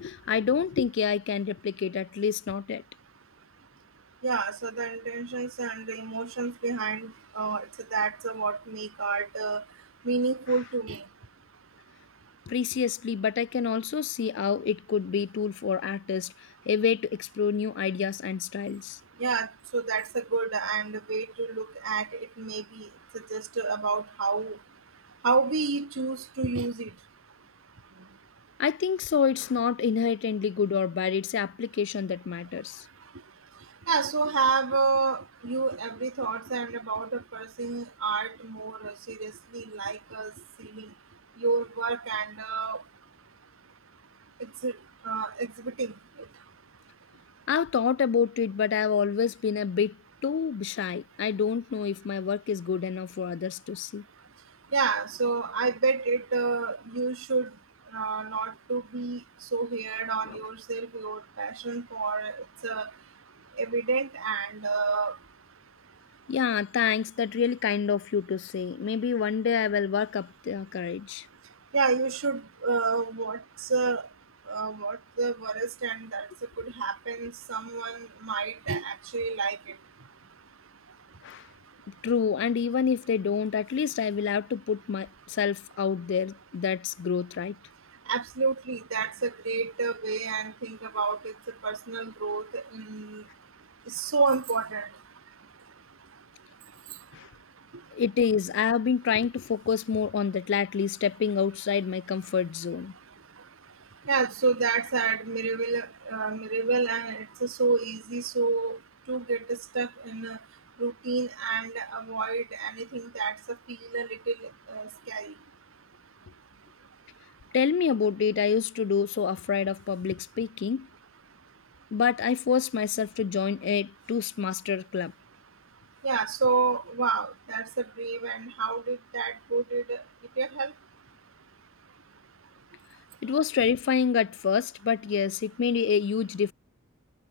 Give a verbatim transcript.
I don't think A I can replicate, at least not yet. Yeah, so the intentions and the emotions behind uh, it's that's uh, what make art uh, meaningful to me. Preciously, but I can also see how it could be a tool for artists, a way to explore new ideas and styles. Yeah, so that's a good and way to look at it. Maybe it's just about how how we choose to use it. I think so. It's not inherently good or bad, it's the application that matters. Yeah, so have uh, you every thoughts and about uh, pursuing art more uh, seriously, like uh, seeing your work and uh, exhi- uh, exhibiting it? I've thought about it, but I've always been a bit too shy. I don't know if my work is good enough for others to see. Yeah, so I bet it uh, you should uh, not to be so hard on yourself. Your passion for it's uh, evident and uh, Yeah, thanks. That really kind of you to say. Maybe one day I will work up the courage. yeah, you should. Uh, what's uh, uh, what the worst and that could happen? Someone might actually like it. True, and even if they don't, at least I will have to put myself out there. That's growth, right? Absolutely, that's a great uh, way and think about its personal growth in is so important. It is. I have been trying to focus more on that lately, stepping outside my comfort zone. Yeah, so that's admirable, uh, admirable, and it's so easy so to get stuck in a routine and avoid anything that's a feel a little uh, scary. Tell me about it. I used to do so afraid of public speaking, but I forced myself to join a Toastmaster club. Yeah, so wow, that's a brave. And how did that go? Did it help? It was terrifying at first, but yes, it made a huge difference.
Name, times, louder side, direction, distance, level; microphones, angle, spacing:
voice 1, 0.0-2.8 12.5-16.3 16.7-19.0 28.6-32.9 47.5-54.0 60.2-60.4 66.3-71.3 81.2-81.4 81.9-87.6 97.1-97.3 97.9-102.9 117.5-120.9 121.9-125.1 133.2-136.5, left 7 dB, 55° left, 0.3 m, -27 dB
voice 2, 4.2-9.6 10.0-11.1 19.2-22.9 23.1-24.6 25.2-26.9 33.9-40.3 40.6-40.9 41.4-42.8 44.6-44.7 45.0-45.9 54.7-57.5 57.9-59.2 59.5-62.9 63.6-65.2 71.7-73.4 73.7-74.0 74.5-76.3 76.6-79.7 88.1-91.3 91.6-93.2 93.9-94.9 104.1-108.8 109.1-110.4 110.8-113.4 113.8-115.3 126.0-130.0 130.4-130.7, right 4 dB, 70° right, 1.4 m, -29 dB
head